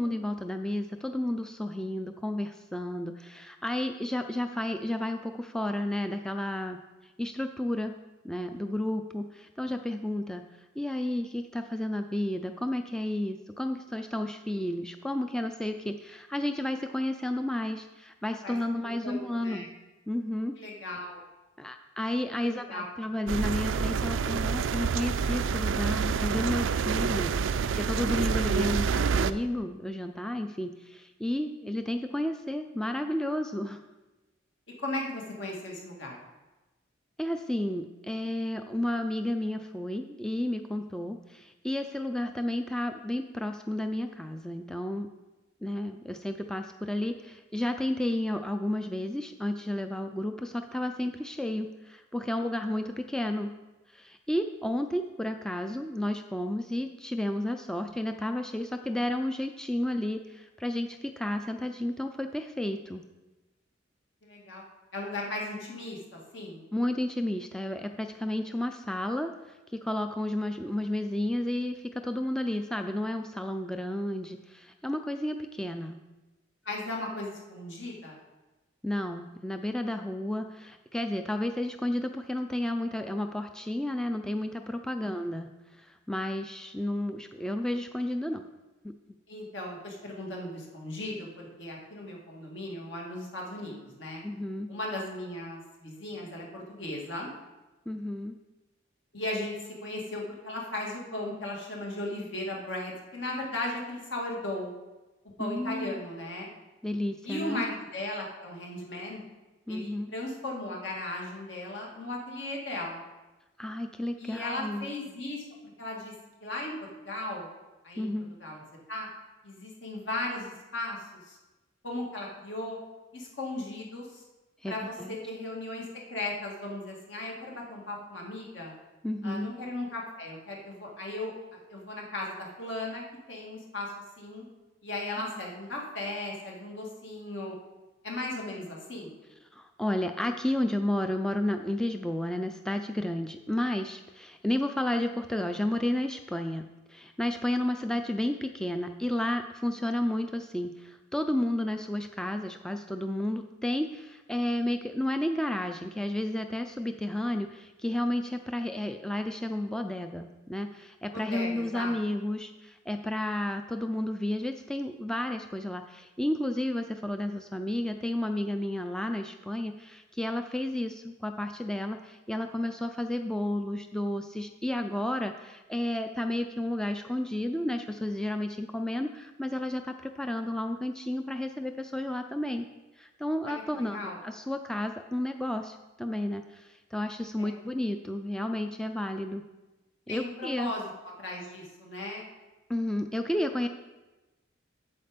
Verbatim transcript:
mundo em volta da mesa, todo mundo sorrindo, conversando, aí já já vai já vai um pouco fora, né, daquela estrutura, né, do grupo. Então já pergunta: "E aí, o que que tá fazendo na vida? Como é que é isso? Como que estão estão os filhos? Como que é não sei o quê". A gente vai se conhecendo mais, vai se Vai se tornando mais moldando, humano. né. Uhum. Que legal, A aí a que Isabel legal. estava ali na minha frente, ela falou: "Nossa, eu não conhecia esse lugar, cadê o meu filho?". Porque todo domingo ele vem almoçar comigo, eu jantar, enfim, e ele tem que conhecer, maravilhoso. E como é que você conheceu esse lugar? É assim, eh, uma amiga minha foi e me contou, e esse lugar também tá bem próximo da minha casa, então, né, eu sempre passo por ali. Já tentei ir al algumas vezes antes de levar o grupo, só que estava sempre cheio, porque é um lugar muito pequeno. E ontem, por acaso, nós fomos e tivemos a sorte, ainda estava cheio, só que deram um jeitinho ali pra gente ficar sentadinho, então foi perfeito. Que legal. É um lugar mais intimista, assim? Muito intimista, é é praticamente uma sala que colocam de umas umas mesinhas e fica todo mundo ali, sabe, não é um salão grande, é uma coisinha pequena. Mas é uma coisa escondida? Não, na beira da rua, quer dizer, talvez seja escondida porque não tenha muita é uma portinha, né, não tem muita propaganda, mas não es eu não vejo escondido não. Então, eu tô te perguntando do escondido, porque aqui no meu condomínio eu moro nos Estados Unidos, né. Uhum, Uma das minhas vizinhas, ela é portuguesa, uhum. e a gente se conheceu porque ela faz o pão que ela chama de Oliveira Bread, que na verdade é aquele sourdough, o pão Hum, italiano, né. delícia, E o né? marido dela, que é um handyman, ele Uhum. transformou a garagem dela no ateliê dela. Ai, que E ela legal. fez isso porque ela disse que lá em Portugal, aí em Uhum. Portugal onde você tá, existem vários espaços, como o que ela criou, escondidos É para você ter verdade. reuniões secretas, vamos dizer assim: "Ah, eu quero bater um papo com uma amiga, hã, não Uhum. quero ir num café, eu quero eu vou aí eu eu vou na casa da fulana que tem um espaço assim, e aí ela serve um café, serve um docinho". É mais ou menos assim? Olha, aqui onde eu moro, eu moro na em Lisboa, né, na cidade grande, mas eu nem vou falar de Portugal, eu já morei na Espanha. Na Espanha, numa cidade bem pequena, e lá funciona muito assim, todo mundo nas suas casas, quase todo mundo, tem, eh, meio que não é nem garagem, que às vezes é até subterrâneo, que realmente é para lá eles chamam bodega, né, é para reunir Bodega, os exato. amigos, é para todo mundo vir, às vezes tem várias coisas lá. Inclusive, você falou dessa sua amiga, tem uma amiga minha lá na Espanha, que ela fez isso com a parte dela, e ela começou a fazer bolos, doces, e agora, eh, tá meio que um lugar escondido, né, as pessoas geralmente encomendam, mas ela já está preparando lá um cantinho para receber pessoas lá também. Então, ela Olha que tornando legal. a sua casa um negócio também, né. Então eu acho isso muito É. bonito, realmente é válido. Eu Tem um queria propósito atrás disso, né. uhum, eu queria conhe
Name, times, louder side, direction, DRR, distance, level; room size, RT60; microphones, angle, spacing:
voice 1, 0.0-6.8 7.2-7.9 8.2-10.4 10.8-19.7 20.1-20.6 21.6-33.8 37.2-45.1 45.6-53.5 53.9-63.0 66.7-69.6 69.8-76.0 78.8-85.5 85.8-88.4 94.2-94.7 97.9-98.4 105.4-106.0 106.8-107.7 109.7-110.1 113.6-114.9 118.0-118.3 124.6-125.2 129.0-129.5 139.5-182.7 183.0-189.4 190.1-190.7 192.7-193.7, left 1 dB, 5° left, 6 dB, 0.3 m, -32 dB
voice 2, 18.8-19.7 20.6-21.2 22.4-22.9 34.8-36.2 64.2-64.6 64.9-66.6 76.6-78.2 89.3-94.2 94.7-97.3 99.1-104.7 105.4-106.5 107.2-109.2 109.7-113.0 114.2-116.1 116.4-117.5 117.8-118.1 118.4-118.6 118.9-119.1 119.4-121.4 121.8-122.8 123.1-124.2 124.7-128.7 129.2-133.0 133.3-134.4 134.8-137.5 138.0-139.1 161.1-161.9 183.4-184.2 187.4-187.6 190.1-190.9 191.2-192.3, left 1 dB, 70° left, -2 dB, 2.2 m, -37 dB
sound 1, 23.3-29.3, right 6 dB, 80° right, 0.4 m, -28 dB
8.4 x 7.6 x 5.1 m, 1.1 s
head